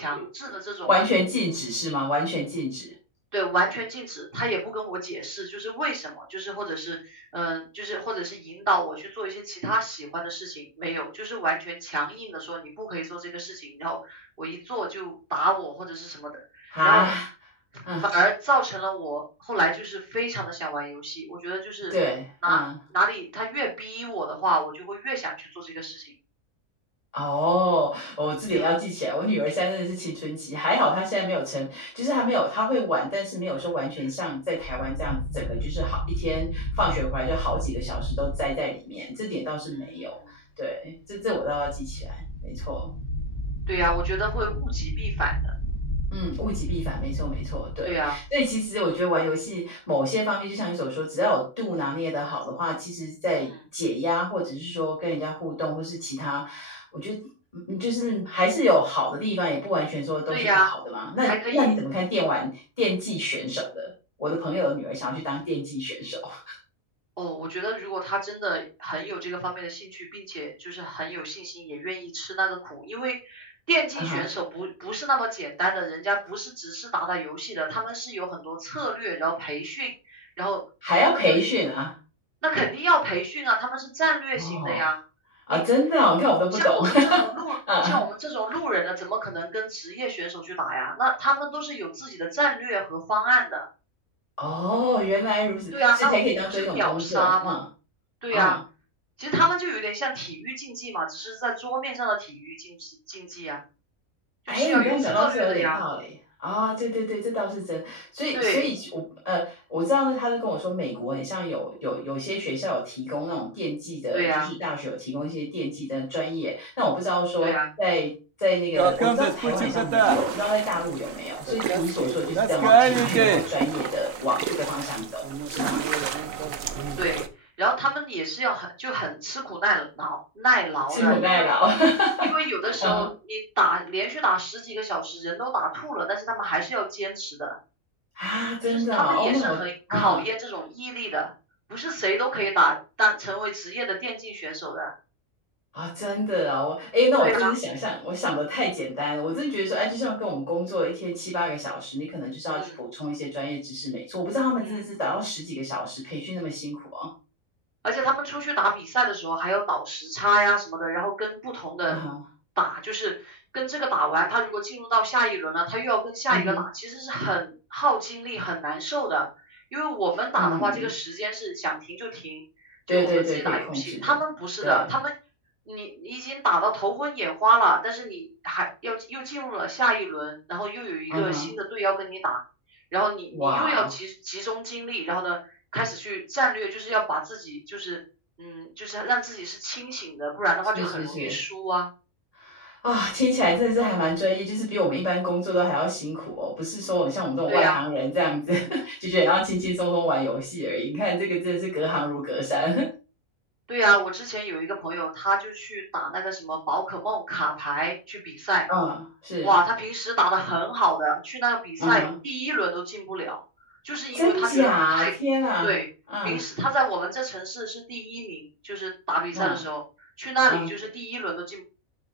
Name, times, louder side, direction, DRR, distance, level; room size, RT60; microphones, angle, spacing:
voice 1, 0.0-0.9 3.3-17.1 17.7-21.9 22.4-22.6 22.9-26.1 28.5-28.7 33.5-33.6 34.0-34.1 39.8-40.1 43.7-45.3 47.8-48.2 53.3-53.6 60.3-60.7 61.2-61.7 67.2-80.6 81.1-81.4 82.4-85.0 85.5-85.6 86.5-87.6 87.8-93.7 95.7-96.2 96.5-97.6 98.2-98.6 99.2-103.6 104.4-105.8 108.3-108.7 114.1-114.5 117.4-117.7 122.5-123.1 127.0-127.2 127.6-131.5 132.3-137.6 138.6-141.3 141.7-144.9 147.2-147.5 152.5-152.8 154.6-154.7 157.8-162.0 162.6-175.1 175.7-182.4 182.9-185.4 185.7-188.0 188.4-191.9 197.5-197.8 203.7-208.7 209.4-213.4 213.8-215.1 215.6-215.9 216.2-221.6, right 2 dB, 40° right, -3 dB, 3.3 m, -27 dB
voice 2, 0.9-2.9 16.7-17.3 17.8-18.1 21.9-22.7 27.1-42.9 46.1-57.2 57.5-63.9 64.2-66.6 74.0-74.2 80.8-82.0 84.4-84.9 85.5-88.0 94.4-97.6 98.3-98.6 104.5-106.0 106.4-117.5 117.8-118.1 118.4-125.8 130.9-132.3 132.6-133.1 138.2-139.6 139.9-140.2 145.7-157.1 161.9-162.2 166.3-166.6 170.4-170.7 172.9-174.0 174.6-174.8 181.1-181.5 183.3-183.9 190.7-191.4 192.4-202.9 208.7-209.0 209.2-209.5 211.8-212.1 214.1-215.7 216.1-216.4 219.3-219.6 220.5-220.7, left 1 dB, 25° left, -2 dB, 3.0 m, -26 dB
sound 1, 34.6-38.5 41.3-48.6, equal, 50° left, 1.6 m, -30 dB
sound 2, 118.7-127.3, right 7 dB, 70° right, 1.2 m, -25 dB
11.5 x 7.5 x 2.5 m, 0.31 s
omnidirectional pair, 1.5 m